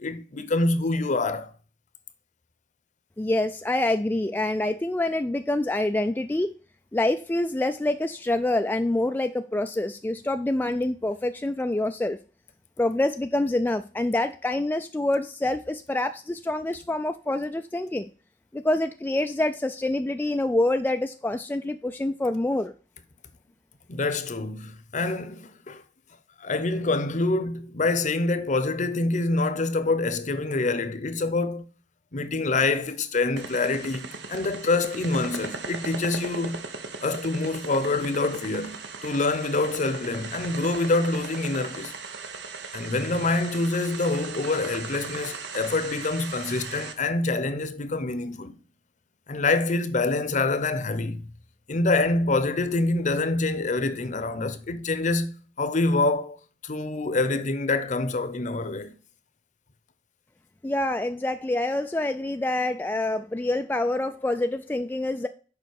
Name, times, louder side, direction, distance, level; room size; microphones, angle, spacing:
voice 1, 0.0-1.5 23.9-25.8 26.4-31.6 32.1-36.6 37.0-41.9 42.7-48.6 49.3-51.3 51.7-56.4 56.6-58.9, left 3 dB, 45° left, 0.8 m, -26 dB
voice 2, 3.2-6.5 6.9-12.2 12.8-18.1 18.5-22.7 60.6-65.3, left 1 dB, 10° left, 0.3 m, -26 dB
sound 1, 33.4-46.9, right 4 dB, 85° right, 1.1 m, -38 dB
7.0 x 5.1 x 4.7 m
head